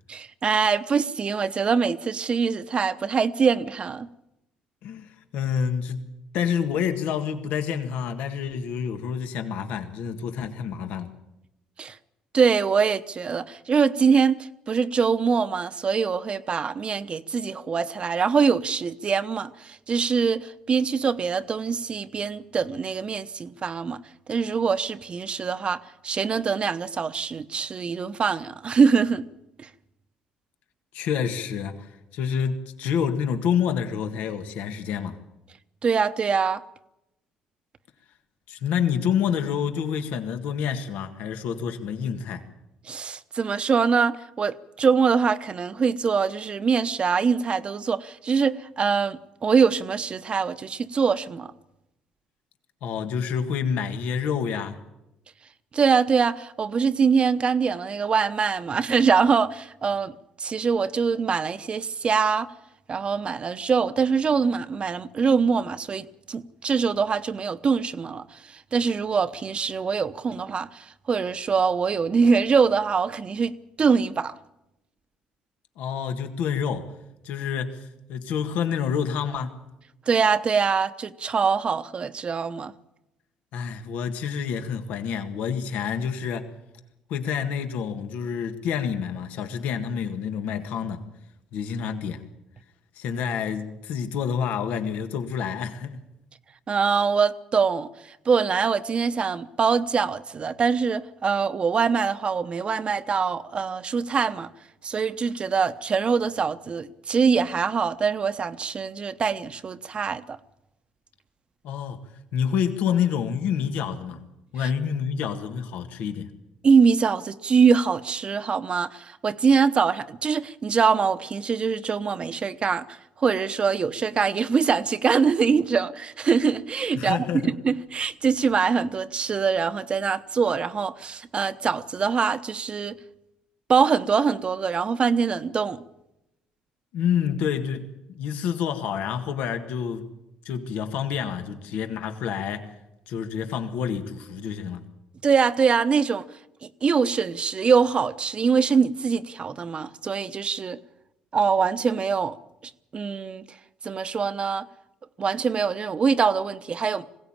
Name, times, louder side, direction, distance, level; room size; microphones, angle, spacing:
voice 1, 0.1-4.1 11.8-12.0 12.3-24.0 24.3-29.2 29.6-29.7 35.8-36.6 42.9-51.5 55.7-60.1 60.4-62.5 62.9-74.4 80.1-82.7 96.7-97.9 98.2-104.5 104.8-110.4 116.6-133.0 133.7-135.8 145.2-146.2 146.6-150.8 151.3-152.4 152.9-153.4 153.8-154.7 155.2-157.0, right 5 dB, 40° right, 1.0 m, -23 dB
voice 2, 4.8-6.0 6.3-11.1 30.9-35.2 38.5-42.4 52.8-54.8 75.8-76.9 77.2-79.6 83.5-86.5 87.1-91.0 91.5-92.2 93.0-96.0 111.6-114.2 114.5-116.3 126.9-127.6 136.9-140.0 140.5-142.7 143.1-144.8, left 7 dB, 75° left, 1.8 m, -28 dB
21.0 x 16.5 x 8.9 m
supercardioid pair, 75°, 3 cm